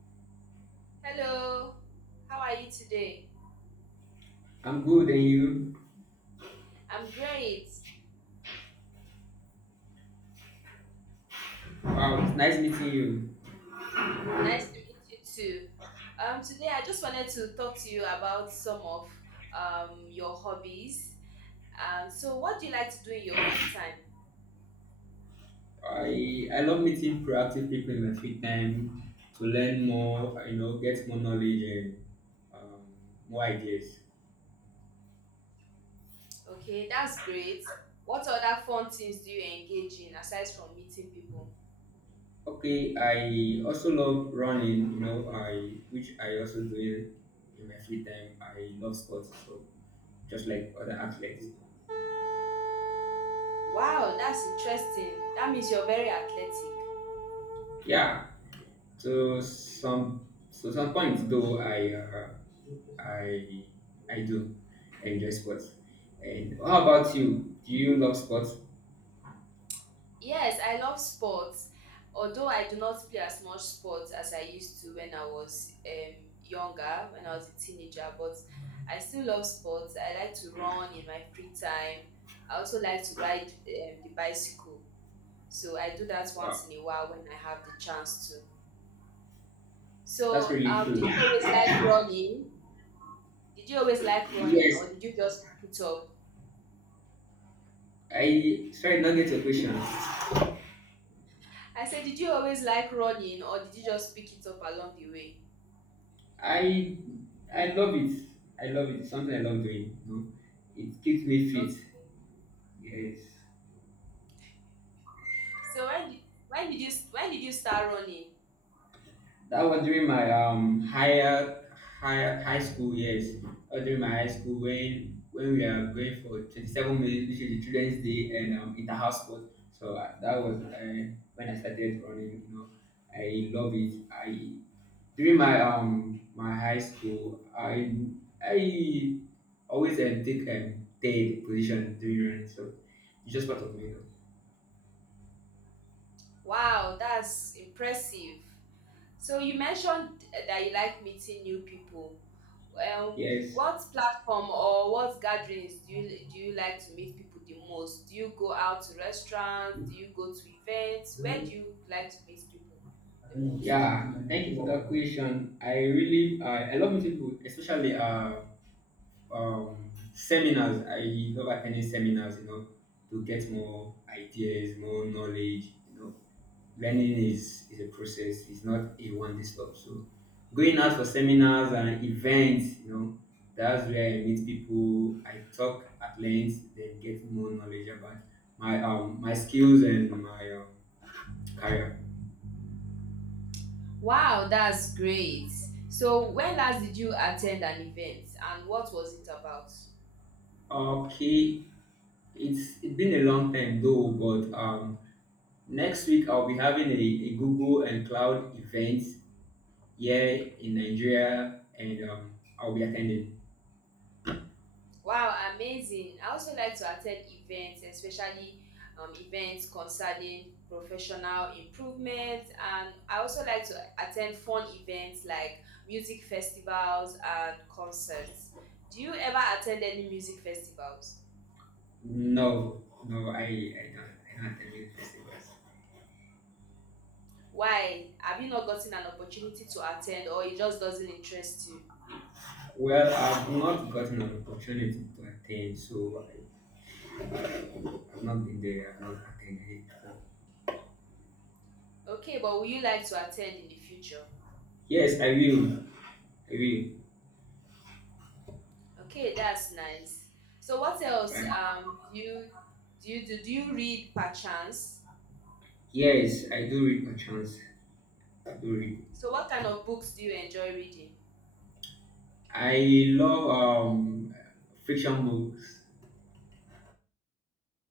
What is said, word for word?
Hello, how are you today? I'm good, and you? I'm great. Wow, it's nice meeting you. Nice to meet you too. Um, today I just wanted to talk to you about some of um your hobbies. Um, so what do you like to do in your free time? I I love meeting proactive people in my free time to learn more, you know, get more knowledge and um, more ideas. Okay, that's great. What other fun things do you engage in aside from meeting people? Okay, I also love running, you know, I which I also do it in my free time. I love sports, so just like other athletes. Wow, that's interesting. That means you're very athletic. Yeah, to some so some point though, I uh, I I do enjoy sports. And how about you? Do you love sports? Yes, I love sports. Although I do not play as much sports as I used to when I was um, younger, when I was a teenager, but I still love sports. I like to run in my free time. I also like to ride um, the bicycle. So I do that once Wow, in a while when I have the chance to. that's So, really um, did you cool. always like running? Did you always like running, Yes, or did you just pick it up? I sorry, not get your question. I said, did you always like running, or did you just pick it up along the way? I I love it. I love it. It's something I love doing. You know, it keeps me fit. Okay. Yes. So when did when did you when did you start running? That was during my um higher higher high school years. Or during my high school when when we are going for twenty seven minutes, which is the Children's Day and um inter-house sport. So uh, that was uh, when I started running. You know, I love it. I during my um my high school, I I always um, take um third position during running. So it's just part of me. Though. Wow, that's impressive. So you mentioned that you like meeting new people. Um, Yes. what platform or what gatherings do you do you like to meet people the most? Do you go out to restaurants? Do you go to events? Where do you like to meet people the most? Yeah, thank you for that question. I really, uh, I love meeting people, especially uh, um, seminars. I love attending seminars, you know, to get more ideas, more knowledge. You know, learning is is a process. It's not a one day stop. So, going out for seminars and events, you know, that's where I meet people. I talk at length, then get more knowledge about my um my skills and my um, career. Wow, that's great. So when last did you attend an event and what was it about? Okay, it's it's been a long time though, but um, next week I'll be having a, a Google and Cloud event here in Nigeria, and um, I'll be attending. Wow, amazing. I also like to attend events, especially um, events concerning professional improvement. And I also like to attend fun events like music festivals and concerts. Do you ever attend any music festivals? No, no, I I don't I don't attend music festivals. Why? Have you not gotten an opportunity to attend, or it just doesn't interest you? Well, I've not gotten an opportunity to attend, so I, I've not been there. I've not attended it before. Okay, but would you like to attend in the future? Yes, I will. I will. Okay, that's nice. So what else Right. um do you do you do? Do you read perchance? Yes, I do read my chance. I do read. So what kind of books do you enjoy reading? I love um fiction books.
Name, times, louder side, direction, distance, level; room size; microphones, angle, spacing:
voice 1, 1.0-1.7 2.3-3.1 6.9-7.6 14.4-14.6 15.3-15.6 16.2-19.0 19.5-21.0 21.8-23.4 23.7-23.9 36.5-37.5 38.1-40.8 41.3-41.4 53.7-56.4 70.2-71.4 72.1-76.1 76.5-77.4 77.7-78.3 78.9-82.0 82.5-83.4 83.7-84.8 85.5-88.4 90.1-92.4 93.7-94.9 95.2-95.4 95.7-95.9 101.5-104.1 104.6-105.3 111.5-111.7 115.7-116.1 116.5-118.2 123.1-123.4 124.2-124.5 125.0-125.2 125.8-126.0 126.6-126.8 146.4-148.3 149.2-150.1 150.3-151.6 151.9-152.1 152.7-157.1 157.5-160.3 160.7-162.0 163.4-163.6 191.3-199.8 215.0-217.2 217.5-218.5 219.0-220.4 220.7-225.5 225.9-228.2 228.9-231.0 237.5-241.8 252.1-253.7 254.0-254.2 259.1-260.0 260.6-262.4 263.0-264.8 269.2-271.1, right 6 dB, 75° right, 1.4 m, -33 dB
voice 2, 4.6-5.7 6.4-6.6 7.1-7.3 8.4-8.7 10.4-10.8 11.3-14.7 15.8-16.1 23.3-23.7 25.8-29.1 29.4-32.0 32.5-32.9 33.3-33.9 37.2-37.3 37.6-37.7 41.3-41.4 42.5-47.1 47.6-49.6 50.3-51.5 57.8-58.3 58.6-58.7 59.0-60.2 60.5-62.3 62.7-63.7 64.1-64.5 64.9-65.7 66.2-68.6 69.2-69.4 78.5-78.9 80.5-80.8 83.2-83.3 86.4-86.6 87.6-87.8 90.3-92.0 93.0-93.2 94.0-94.8 98.1-100.8 101.9-102.0 106.4-107.2 107.5-108.3 108.6-110.3 110.7-111.8 112.8-113.2 115.1-115.9 119.5-125.1 125.3-129.4 129.8-132.7 133.1-134.6 135.2-138.1 138.4-139.2 139.7-142.8 143.3-144.0 153.2-153.6 155.9-156.0 159.7-159.8 161.2-161.5 163.3-168.4 169.3-172.6 173.1-176.1 176.8-180.0 180.5-183.2 183.6-188.2 188.6-190.7 191.0-191.2 191.6-191.9 200.7-201.6 202.3-204.9 205.7-209.1 210.0-212.3 212.6-213.3 214.2-214.3 228.1-228.3 232.0-235.5 242.0-246.4 246.8-250.2 254.9-256.2 256.5-257.0 257.8-258.0 258.5-258.6 259.4-259.5 261.3-261.5 265.9-267.7 268.5-269.0 272.5-274.4 274.9-275.8, equal, 20° right, 2.6 m, -29 dB
Wind instrument woodwind instrument, 51.9-57.8, right 3 dB, 45° right, 1.8 m, -35 dB
6.6 x 5.1 x 5.0 m
cardioid pair, 110°, 17 cm